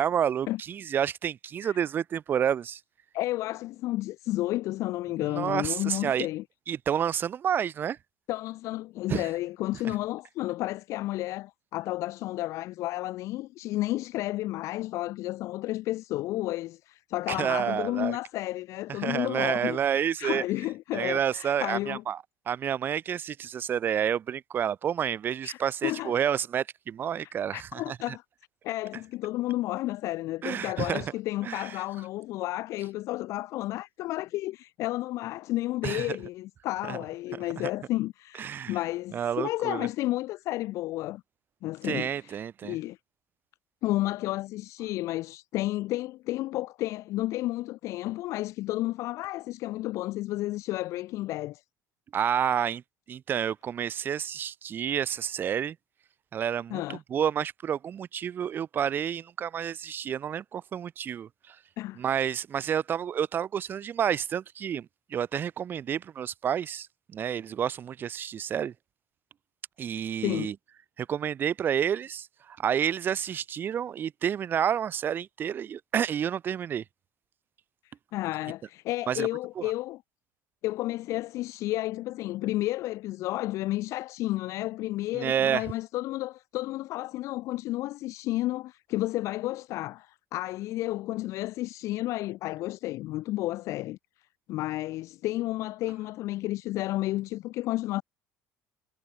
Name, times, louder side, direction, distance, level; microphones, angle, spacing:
voice 1, 0.0-2.8 5.2-6.3 6.7-8.0 9.1-9.3 17.3-18.2 18.9-20.4 20.9-28.2 30.4-31.0 31.4-31.8 35.8-36.2 36.8-37.0 38.4-38.8 39.1-39.9 41.8-42.8 52.1-52.8 53.1-55.8 56.3-61.6 62.0-64.9 65.1-68.7 69.8-70.5 71.0-76.8 79.1-79.3 79.6-79.7 85.1-85.6, right 8 dB, 35° right, 0.4 m, -29 dB
voice 2, 3.1-6.4 8.3-19.8 20.2-22.0 25.4-26.2 27.2-28.2 28.6-41.2 41.6-43.0 43.8-51.6 56.7-57.0 61.8-62.0 70.2-70.5 77.8-80.0 80.6-94.0 94.5-98.0, left 17 dB, 60° left, 0.4 m, -32 dB
supercardioid pair, 100°, 6 cm